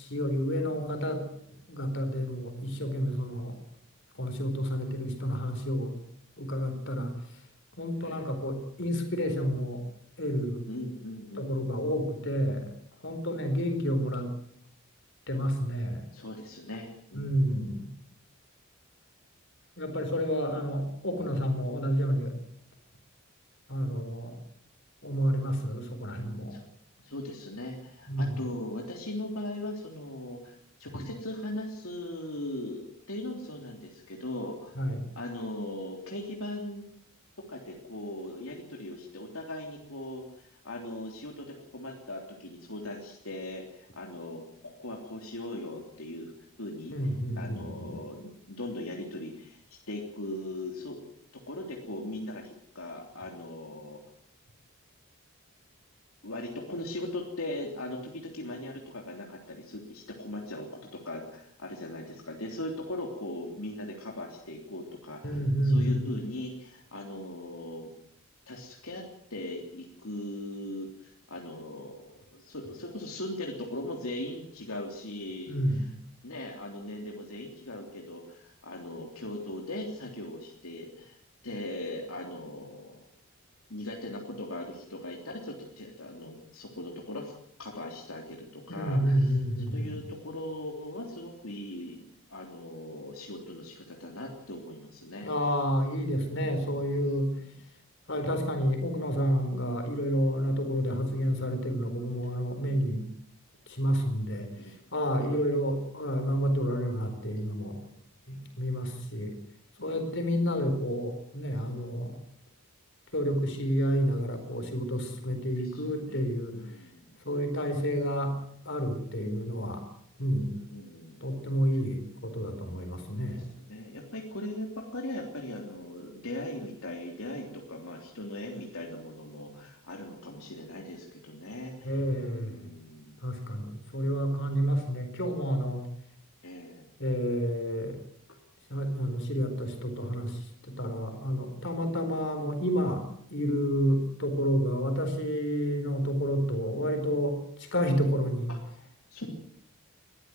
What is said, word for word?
私より上の方々でも一生懸命そのこの仕事をされてる人の話を伺ったら、本当なんかこうインスピレーションを得るところが多くて、本当ね元気をもらってますね。そうですね。うん。やっぱりそれはあの奥野さんも同じようにあの思われます？そこら辺も。そうですね。あと私の場合はその直接話すっていうのもそうなんですけど、はい、あの掲示板とかでこうやり取りをしてお互いにこうあの仕事で困った時に相談して、あのここはこうしようよっていうふうに、うん、あのどんどんやり取りしていくそうところでこうみんながあの割とこの仕事ってあの時々マニュアルとかがなかったりして困っちゃうこととかあるじゃないですか。でそういうところをこうみんなでカバーしていこうとか、うんうん、そういうふうにあの助け合っていく、あの そ, それこそ住んでるところも全員違うし、うんね、あの年齢も全員違うけどあの共同で作業をしてであの苦手なことがある人がいたらちょっとあのそこのところをカバーしてあげるとか、うん、そういうところはすごくいいあの仕事の仕方だなって思いますね。ああいいですね。そういう、はい、確かに奥野さんがいろいろなところで発言されてるのもあの目にしますんで、ああいろいろ頑張っておられるなっていうのも見ますし、そうやってみんなでこうねあの協力し合いながらこう仕事を進めていくっていうそういう体制があるっていうのは、うん、とってもいいことだと思いますね。やっぱりこればっかりはやっぱりあの出会いみたい出会いとか、まあ、人の縁みたいなものもあるのかもしれないですけどね。えー、確かにそれは感じますね。今日もあの、えーえーあの知り合った人と話してたらあのたまたまあの今いるところが私のところと割と近いところに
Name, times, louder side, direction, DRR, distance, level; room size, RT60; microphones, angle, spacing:
voice 1, 0.0-3.6 4.1-5.9 6.4-7.1 7.8-9.8 10.2-10.6 11.4-12.7 13.0-14.3 15.3-16.1 17.1-17.9 19.8-22.4 23.7-24.4 25.0-26.6 28.1-28.4 34.7-35.0 46.9-48.0 65.2-66.0 75.5-75.8 88.7-89.9 95.2-97.4 98.1-103.1 103.7-104.5 104.9-107.8 108.3-109.4 109.8-112.2 113.1-116.6 117.2-118.4 118.6-119.8 120.2-120.6 121.2-123.5 131.8-132.7 133.2-135.9 137.0-138.0 138.7-140.4 140.7-143.0 143.3-148.5, equal, 55° left, 6 dB, 4.5 m, -30 dB
voice 2, 10.7-11.8 16.1-17.6 26.5-26.6 27.0-34.8 35.2-36.8 37.5-46.3 46.6-46.9 47.4-51.0 51.3-54.0 56.2-67.9 68.5-69.0 69.3-72.0 72.3-75.8 76.2-81.2 81.4-83.0 83.7-87.3 87.6-89.3 89.7-92.0 92.3-95.3 96.4-96.7 97.4-97.5 104.5-104.8 105.2-105.4 108.3-108.4 109.8-110.5 115.1-115.2 115.6-116.2 116.5-117.2 120.5-121.2 123.0-132.0 132.3-133.2 136.4-136.9 148.5-149.3, left 1 dB, 75° left, 0 dB, 3.3 m, -39 dB
21.5 x 14.0 x 9.4 m, 0.70 s
head